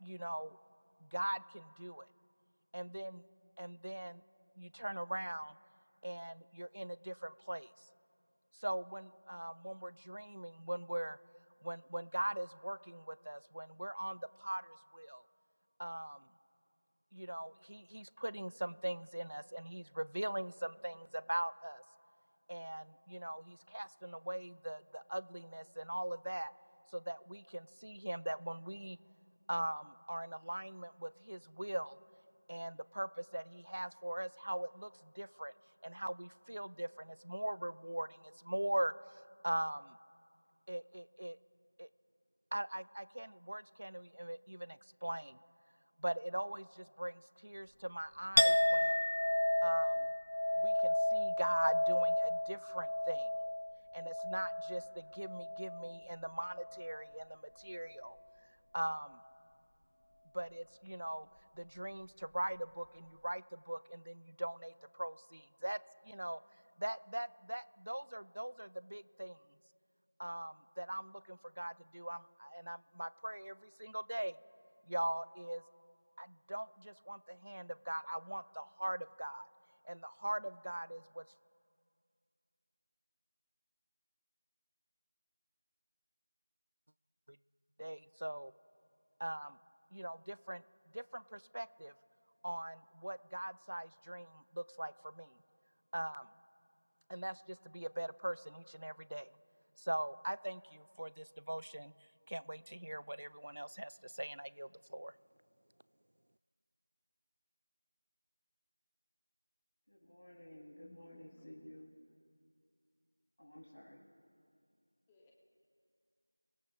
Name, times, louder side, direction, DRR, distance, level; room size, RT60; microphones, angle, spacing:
voice 1, 0.0-0.6 1.0-2.1 2.7-3.2 3.6-4.2 4.6-5.6 6.0-7.9 8.5-11.2 11.6-15.2 15.8-16.3 17.1-21.8 22.5-26.5 26.9-29.0 29.5-32.0 32.5-35.5 35.8-40.0 40.7-41.4 41.8-41.9 42.5-45.4 46.0-49.0 49.6-50.1 50.5-53.3 53.9-58.2 58.7-59.2 60.3-61.3 61.5-65.8 66.0-66.4 66.8-69.4 70.2-74.4 74.9-75.6 76.2-79.5 79.8-81.2 87.3-87.4 87.8-88.5 89.2-89.6 89.9-90.6 90.9-91.9 92.4-95.4 95.9-96.3 97.1-99.3 99.8-101.9 102.3-105.1, right 1 dB, 50° right, 18 dB, 0.3 m, -41 dB
Chink clink, 48.4-56.0 56.4-57.1, left 1 dB, 65° left, 0.4 m, -33 dB
voice 2, 109.9-111.9 113.4-114.0, left 1 dB, 80° left, -4 dB, 2.8 m, -54 dB
voice 3, 110.7-111.5 115.1-115.3, left 2 dB, 5° left, -2 dB, 0.5 m, -61 dB
23.5 x 15.5 x 2.2 m, 2.4 s
figure-of-eight pair, 180°, 0 cm